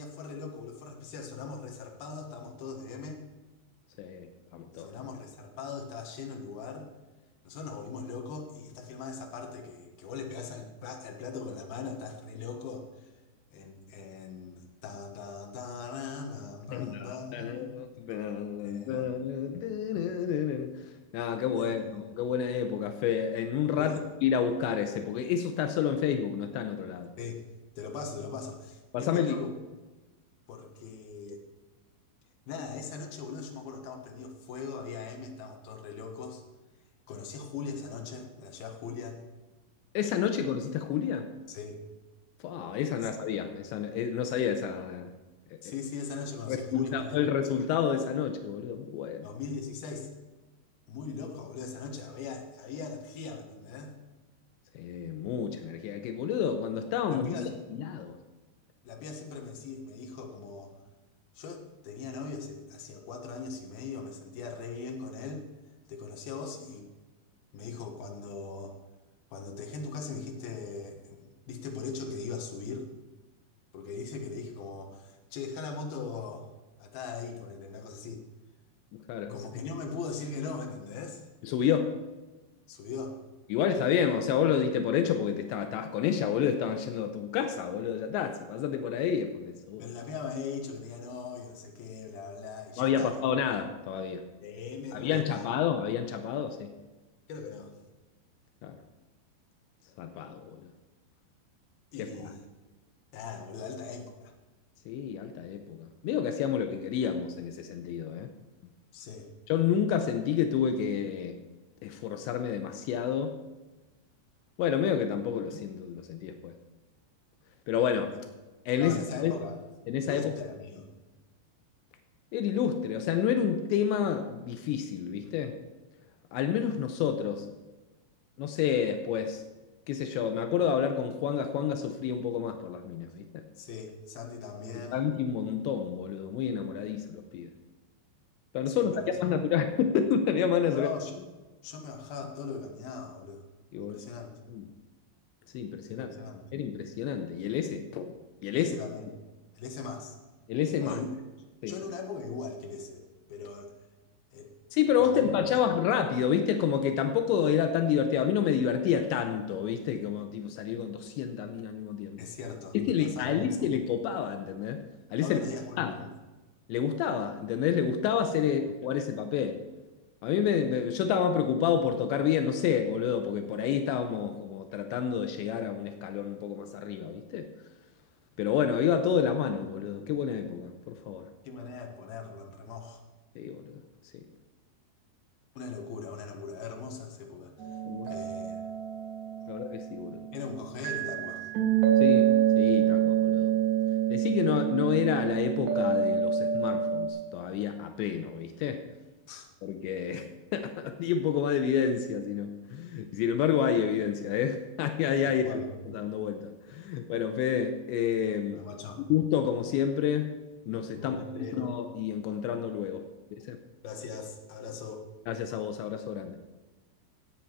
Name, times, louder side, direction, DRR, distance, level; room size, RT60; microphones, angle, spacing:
voice 1, 0.0-3.2 4.7-6.9 7.4-13.1 13.5-17.9 18.6-19.1 21.6-22.0 23.8-24.0 27.2-27.4 27.8-29.5 30.5-31.4 32.5-36.4 37.1-39.2 41.5-41.8 43.0-43.1 45.6-47.2 49.2-50.1 50.9-54.0 57.1-57.6 58.8-60.7 61.3-65.4 65.9-66.9 67.5-68.8 69.3-72.9 73.7-76.5 76.8-78.2 79.3-81.2 82.7-83.2 89.8-93.2 94.4-95.5 97.3-97.7 101.9-102.4 103.1-104.3 108.9-109.3 118.1-118.2 118.8-119.6 120.0-120.9 133.6-135.0 138.7-139.4 140.7-141.3 141.6-143.5 143.8-144.3 145.9-146.5 148.5-149.1 149.5-150.2 150.8-151.1 151.7-153.0 153.3-153.7 154.3-154.5 155.0-155.6 162.2-163.5 165.2-166.1 181.4-183.0 185.6-187.8 188.0-188.6 189.4-189.5 190.3-191.5 199.3-199.5 205.2-205.8 208.5-209.0 210.9-211.6 213.8-215.1, left 5 dB, 65° left, 2 dB, 3.0 m, -40 dB
voice 2, 4.0-4.9 16.7-20.8 21.1-23.9 24.2-27.1 28.9-29.4 39.9-41.3 42.4-45.1 46.5-49.3 54.8-57.4 57.7-58.2 78.9-79.4 81.4-81.9 83.5-89.9 92.8-94.3 94.9-96.7 98.6-98.8 100.0-100.6 102.0-102.3 104.9-108.3 109.5-111.4 111.8-113.4 114.6-116.5 117.7-118.1 118.7-119.3 119.9-120.3 122.3-125.6 126.3-127.5 128.4-129.4 129.9-133.4 134.8-137.5 138.5-138.9 139.2-140.9 143.7-144.0 144.5-144.7 145.5-146.1 146.5-148.1 148.4-148.7 150.5-151.0 151.6-151.7 154.7-162.3 162.7-164.8 165.1-165.4 165.8-166.0 166.7-169.6 170.2-177.5 178.4-181.3 183.4-183.8 184.1-184.3 187.9-188.1 189.5-190.2 192.0-193.6 194.1-198.8 199.6-208.6 209.1-210.3 210.7-211.2 211.5-213.1 213.3-213.6 215.3-216.4, left 8 dB, 85° left, 7 dB, 2.9 m, -29 dB
sound 1, 187.6-190.3 190.8-197.1, right 9 dB, 65° right, 1.9 m, -26 dB
16.0 x 8.7 x 4.6 m, 1.2 s
omnidirectional pair, 5.3 m